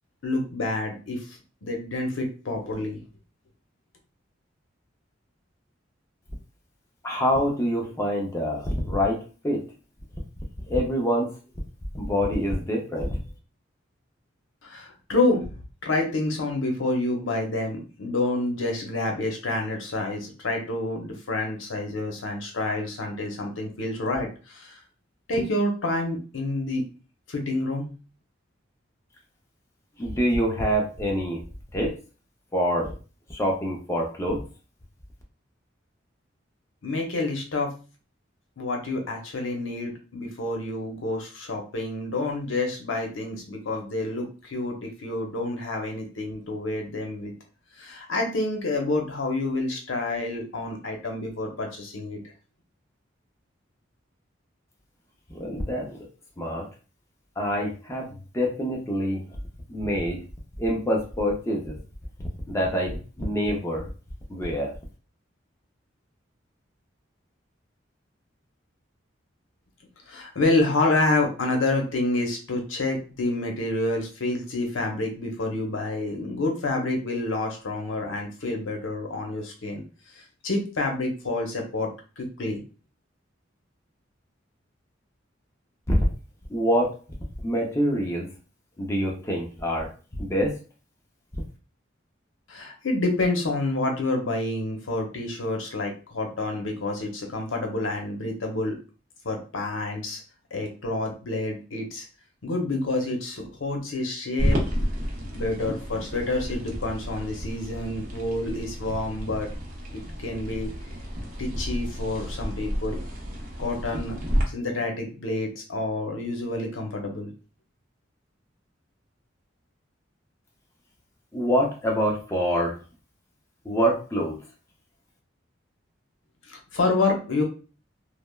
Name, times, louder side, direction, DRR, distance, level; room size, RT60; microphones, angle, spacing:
voice 1, 0.2-3.0 14.6-15.5 15.8-24.8 25.3-26.8 27.3-27.9 36.8-37.7 38.6-47.3 47.8-52.2 70.1-79.8 80.4-81.9 82.2-82.6 92.5-98.8 99.2-100.2 100.5-102.0 102.4-104.6 105.3-109.5 109.9-111.0 111.4-113.0 113.6-114.2 114.5-117.3 126.5-127.4, left 2 dB, 85° left, 2 dB, 0.7 m, -28 dB
voice 2, 7.0-9.7 10.7-11.3 11.9-13.2 30.0-31.4 31.7-32.0 32.5-32.9 33.3-34.4 55.3-56.0 56.4-56.7 57.4-59.2 59.7-60.2 60.6-61.8 62.5-63.9 64.3-64.8 85.9-86.1 86.5-87.0 87.4-88.3 88.8-89.9 90.2-90.6 121.3-122.8 123.6-124.4, equal, 15° left, -1 dB, 0.5 m, -25 dB
night rain, 104.4-114.4, equal, 45° right, 0.6 m, -31 dB
3.3 x 2.1 x 2.2 m, 0.35 s
head